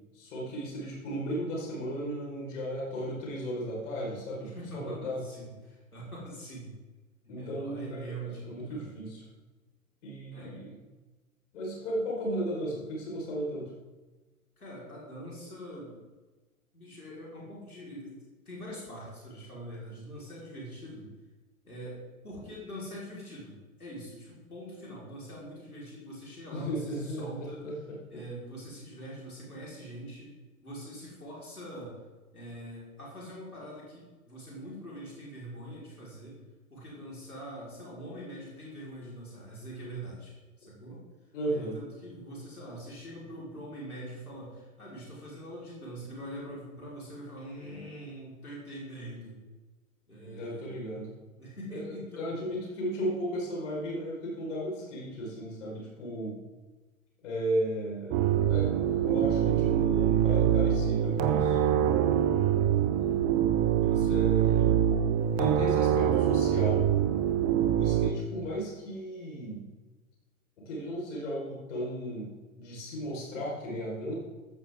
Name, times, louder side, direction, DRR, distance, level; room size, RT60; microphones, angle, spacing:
voice 1, 0.1-5.2 7.3-9.2 10.0-10.8 11.5-13.7 26.5-28.2 41.3-41.8 50.2-51.2 51.7-56.4 57.2-61.6 64.1-64.7 65.3-66.9 67.5-69.6 70.6-74.1, equal, 55° left, -3 dB, 5.2 m, -35 dB
voice 2, 4.4-6.7 7.2-8.9 10.3-10.6 14.6-16.0 16.7-18.2 18.4-21.1 21.6-27.6 28.1-30.3 30.6-31.9 32.3-36.4 36.7-41.0 41.5-49.4 50.1-50.7 51.4-52.3 63.0-63.3 63.8-64.2, right 1 dB, 85° left, -6 dB, 4.9 m, -43 dB
sound 1, 58.1-68.1, right 10 dB, 30° right, 1.1 m, -25 dB
14.5 x 14.0 x 3.8 m, 1.2 s
figure-of-eight pair, 100°, 43 cm